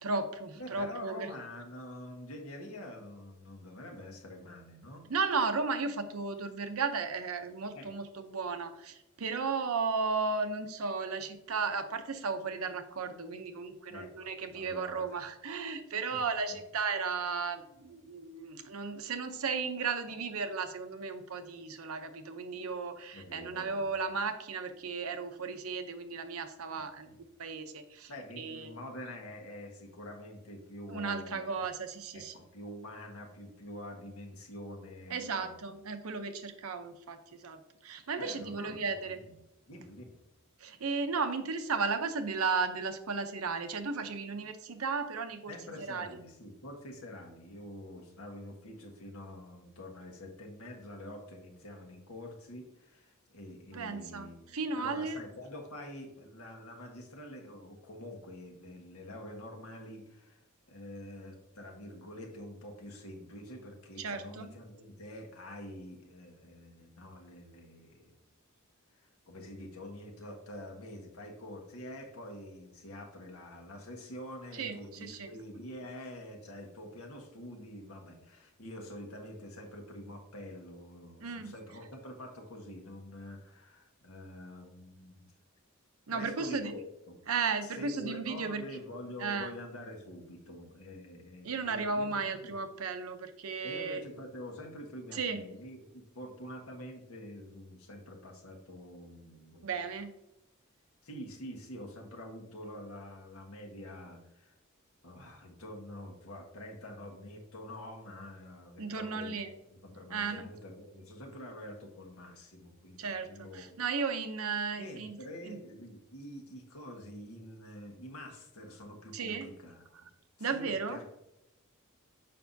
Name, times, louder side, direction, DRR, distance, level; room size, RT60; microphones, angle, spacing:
voice 1, 0.0-1.3 5.1-27.1 27.4-28.1 28.4-28.7 30.9-32.3 35.1-39.2 40.6-46.1 53.7-55.2 64.0-64.5 74.5-75.3 81.2-81.5 86.1-86.7 87.3-88.6 89.2-89.5 91.4-94.0 95.1-95.4 99.6-100.1 108.8-109.5 110.1-110.5 113.0-115.2 115.4-115.6 119.1-119.5 120.4-121.0, right 4 dB, 85° right, 8 dB, 0.7 m, -35 dB
voice 2, 0.6-5.1 7.7-7.9 13.9-15.2 16.1-16.2 16.5-16.6 23.1-23.9 26.7-27.2 28.1-31.4 32.1-35.7 38.2-39.4 39.7-40.2 45.5-60.4 60.7-68.1 69.3-85.3 86.1-87.2 87.6-92.5 93.6-99.7 101.0-104.5 105.0-113.8 114.7-120.1 120.4-121.1, left 1 dB, 90° left, 1 dB, 1.4 m, -46 dB
6.7 x 5.4 x 2.7 m, 0.89 s
head